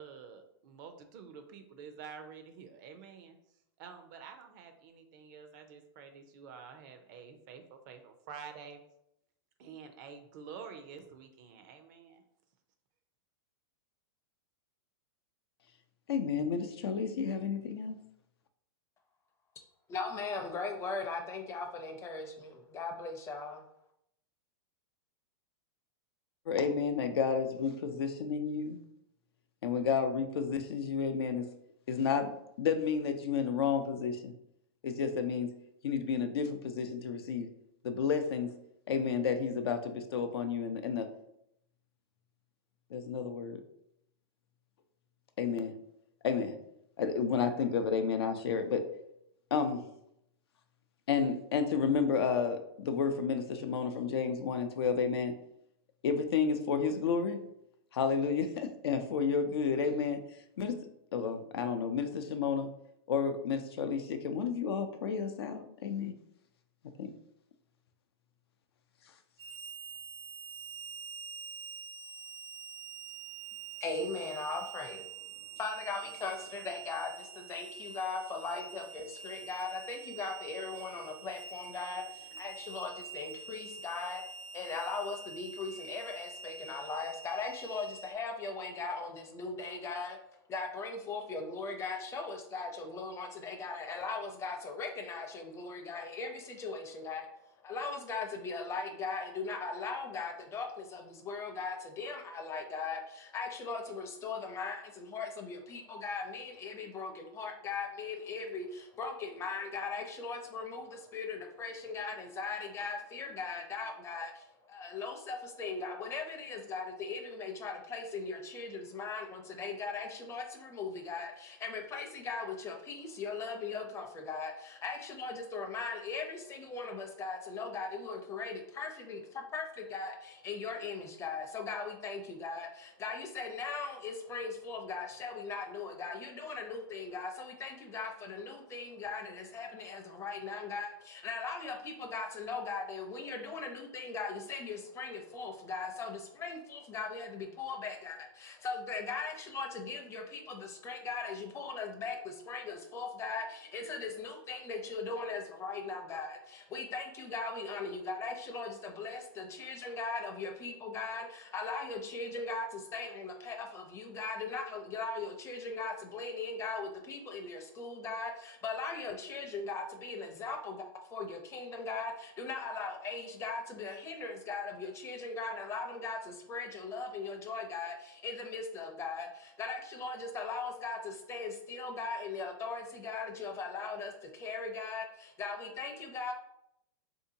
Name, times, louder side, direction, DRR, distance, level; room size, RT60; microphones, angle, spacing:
voice 1, 0.0-3.4 3.8-8.8 9.6-12.2, right 6 dB, 50° right, 7 dB, 0.5 m, -49 dB
voice 2, 16.1-18.0 26.5-28.8 29.6-31.4 31.9-32.3 32.6-34.3 34.8-35.5 35.8-37.5 37.8-38.5 38.9-41.1 42.9-43.6 45.4-45.7 46.2-46.6 47.0-48.8 49.5-49.9 51.1-55.3 56.0-57.4 57.9-60.2 60.6-60.8 61.1-62.7 63.1-66.1 67.0-67.1, left 6 dB, 80° left, 7 dB, 0.5 m, -31 dB
voice 3, 19.9-23.6 73.8-75.1 75.5-84.2 84.5-90.2 90.5-97.3 97.6-186.3, left 4 dB, 20° left, 4 dB, 0.5 m, -39 dB
Harmonica, 69.4-88.1, right 5 dB, 80° right, 0.9 m, -46 dB
3.5 x 2.7 x 2.7 m, 0.78 s
hypercardioid pair, 125°, 13 cm